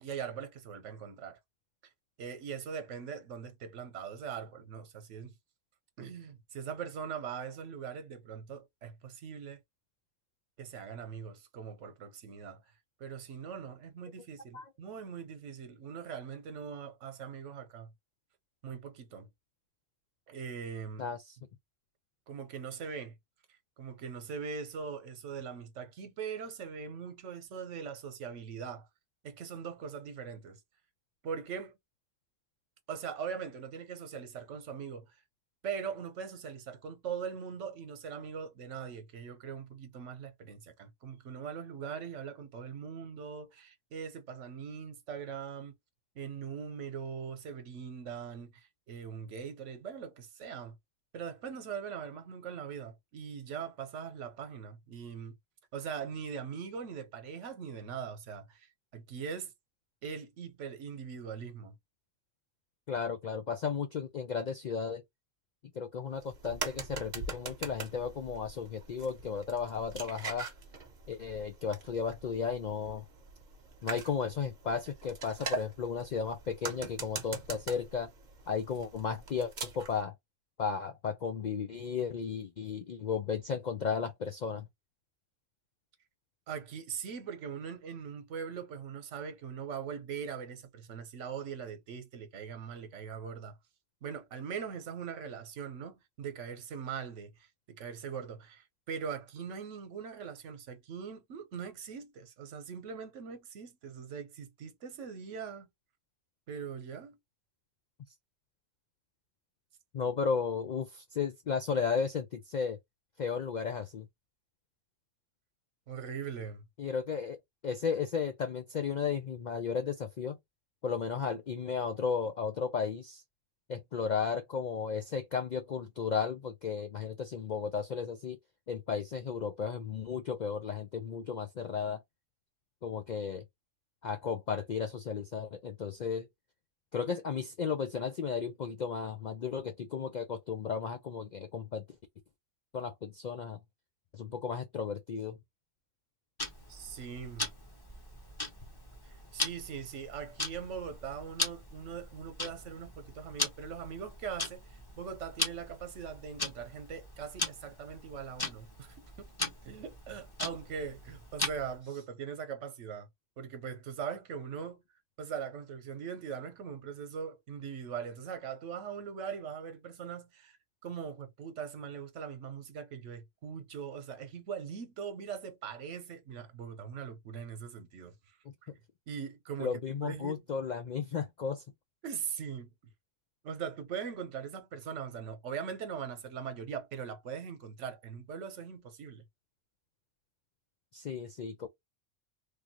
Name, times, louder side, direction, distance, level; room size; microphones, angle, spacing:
voice 1, 0.0-1.4 2.2-5.3 6.0-9.6 10.6-12.6 13.0-17.9 18.6-19.3 20.3-21.2 22.3-23.1 23.8-28.9 29.2-30.6 31.2-31.8 32.9-35.2 35.6-45.7 46.2-50.8 51.1-55.4 55.7-59.5 60.0-61.7 86.5-93.6 94.0-97.3 97.7-105.7 106.5-107.2 115.9-116.6 146.7-147.5 149.1-154.6 155.0-163.1 163.4-164.8 165.2-170.6 170.8-178.1 178.6-178.7 179.1-180.4 182.0-182.7 183.4-189.2, right 7 dB, 70° right, 1.2 m, -41 dB
voice 2, 21.0-21.4 62.9-65.0 65.8-70.5 71.1-73.0 73.8-78.1 78.5-80.1 80.6-84.7 109.9-112.8 113.2-114.1 116.8-120.4 120.8-123.2 123.7-128.4 128.7-132.0 132.8-133.4 134.0-136.3 136.9-141.8 142.7-143.6 144.1-145.4 179.6-181.6 190.9-191.7, left 6 dB, 85° left, 0.4 m, -34 dB
sound 1, 66.2-80.0, right 4 dB, 40° right, 0.8 m, -43 dB
Tick-tock, 146.4-161.8, left 2 dB, 20° left, 0.8 m, -39 dB
3.3 x 2.5 x 2.8 m
omnidirectional pair, 1.3 m